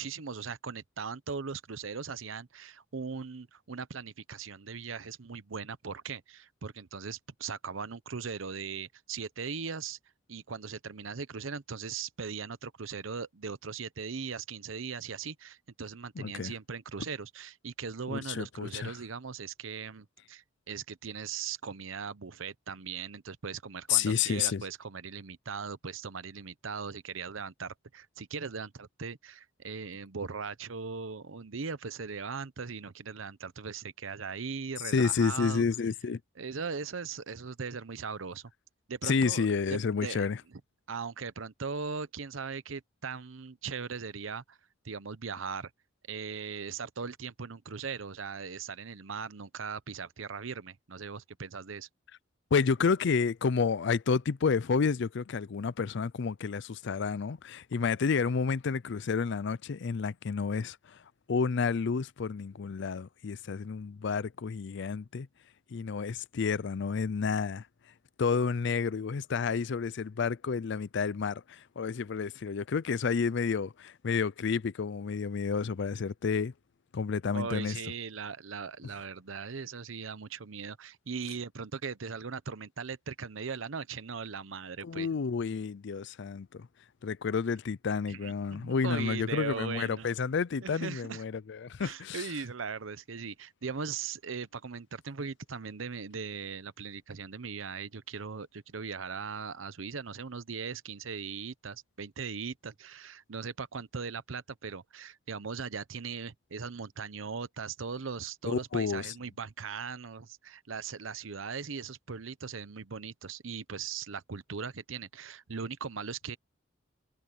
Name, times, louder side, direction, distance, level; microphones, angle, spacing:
voice 1, 0.0-10.0 10.3-35.6 36.4-38.5 38.9-40.3 40.9-44.6 44.8-45.7 46.1-51.9 77.3-85.1 88.1-90.1 90.6-91.2 91.8-116.4, right 5 dB, 85° right, 0.8 m, -39 dB
voice 2, 16.2-16.5 18.1-19.0 23.9-24.6 34.9-36.2 39.0-40.4 52.5-61.0 61.3-65.3 65.7-67.7 68.2-76.5 76.9-77.8 84.8-86.7 87.0-92.3 108.5-109.1, left 5 dB, 65° left, 0.5 m, -30 dB
head